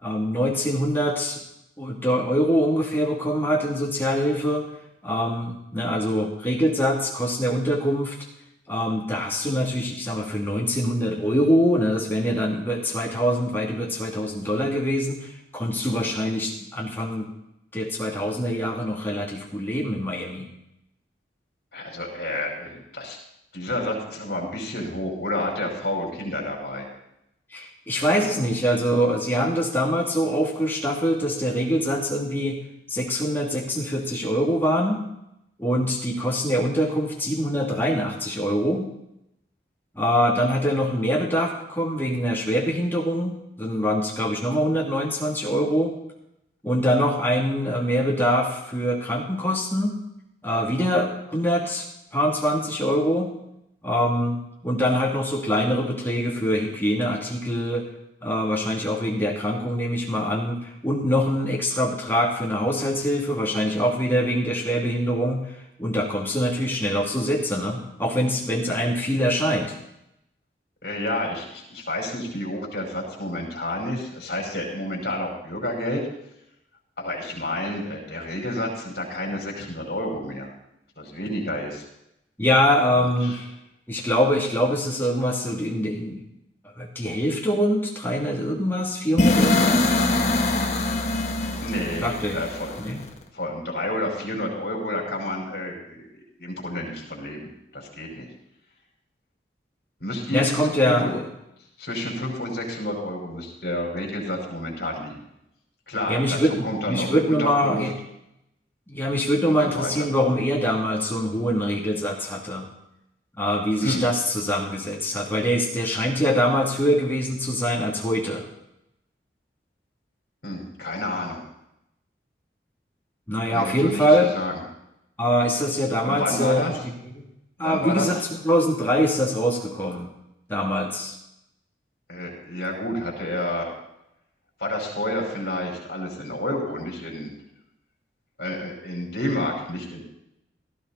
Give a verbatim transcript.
ähm, neunzehnhundert Euro ungefähr bekommen hat in Sozialhilfe, ähm, ne, also Regelsatz, Kosten der Unterkunft, ähm, da hast du natürlich, ich sag mal, für neunzehnhundert Euro, ne, das wären ja dann über zweitausend, weit über zweitausend Dollar gewesen, konntest du wahrscheinlich Anfang der zweitausender Jahre noch relativ gut leben in Miami. Also, äh, das, dieser Satz ist aber ein bisschen hoch. Oder hat der Frau und Kinder dabei? Ich weiß es nicht. Also, sie haben das damals so aufgestaffelt, dass der Regelsatz irgendwie sechshundertsechsundvierzig Euro waren und die Kosten der Unterkunft siebenhundertdreiundachtzig Euro. Äh, dann hat er noch einen Mehrbedarf bekommen wegen einer Schwerbehinderung. Dann waren es, glaube ich, nochmal hundertneunundzwanzig Euro. Und dann noch ein äh, Mehrbedarf für Krankenkosten, äh, wieder hundertzwanzig Euro. Ähm, und dann halt noch so kleinere Beträge für Hygieneartikel, äh, wahrscheinlich auch wegen der Erkrankung, nehme ich mal an. Und noch ein extra Betrag für eine Haushaltshilfe, wahrscheinlich auch wieder wegen der Schwerbehinderung. Und da kommst du natürlich schnell auf so Sätze, ne? Auch wenn es einem viel erscheint. Äh, ja, ich, ich weiß nicht, wie hoch der Satz momentan ist. Das heißt, der hat momentan auch Bürgergeld. Aber ich meine, der Regelsatz sind da keine sechshundert Euro mehr, was weniger ist. Ja, ähm, ich glaube, ich glaube, es ist irgendwas so in den, die Hälfte rund, dreihundert irgendwas, vierhundert Nee, Dachte ich. äh, von, von dreihundert oder vierhundert Euro, da kann man äh, im Grunde nicht von leben. Das geht nicht. Müsste Ja, es kommt irgendwo ja, zwischen fünfhundert und sechshundert Euro müsste der Regelsatz momentan liegen. ja, Klar, mich dazu würde kommt dann mich noch würd nur mal, Unterkunft ja, mich würde nur mal und so interessieren, weiter. warum er damals so einen hohen Regelsatz hatte, äh, wie sich Hm. das zusammengesetzt hat, weil der ist, der scheint ja damals höher gewesen zu sein als heute. Hm, keine Ahnung. Naja, Kann auf ich so jeden nicht zu Fall sagen. äh, ist das ja Und damals, wann war äh, das? Wann äh, wie war gesagt, das? zweitausenddrei ist das rausgekommen, damals. Äh, ja gut, hatte er, war das vorher vielleicht alles in Euro, nicht in, äh, in D-Mark, nicht in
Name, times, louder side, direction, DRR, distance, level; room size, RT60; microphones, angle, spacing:
voice 1, 0.0-1.4 1.8-4.7 5.0-8.2 8.7-17.3 17.7-20.5 27.5-32.6 32.9-35.0 35.6-38.9 39.9-45.9 46.6-50.0 50.4-51.8 52.1-53.3 53.8-57.9 58.2-65.5 65.8-69.8 82.4-83.4 83.9-86.2 86.8-89.9 92.0-92.4 92.8-93.0 100.3-101.3 106.1-107.9 108.9-112.7 113.4-118.5 123.3-124.3 125.2-126.6 127.6-130.1 130.5-131.1, equal, 10° left, -2 dB, 2.9 m, -24 dB
voice 2, 21.7-23.2 23.5-26.9 28.0-28.5 68.7-68.8 70.8-76.0 77.0-80.5 81.0-81.9 83.2-83.4 91.6-92.9 93.3-97.4 97.7-98.3 100.0-100.5 100.8-101.1 101.8-105.2 105.9-107.8 109.4-110.1 113.8-114.0 120.4-121.4 123.4-124.6 126.0-126.7 127.6-128.1 132.1-133.7 134.6-137.3 138.4-140.0, left 1 dB, 60° left, 0 dB, 5.0 m, -30 dB
sound 1, 89.2-93.1, left 2 dB, 40° left, 1.7 m, -23 dB
17.5 x 14.0 x 4.3 m, 0.81 s
head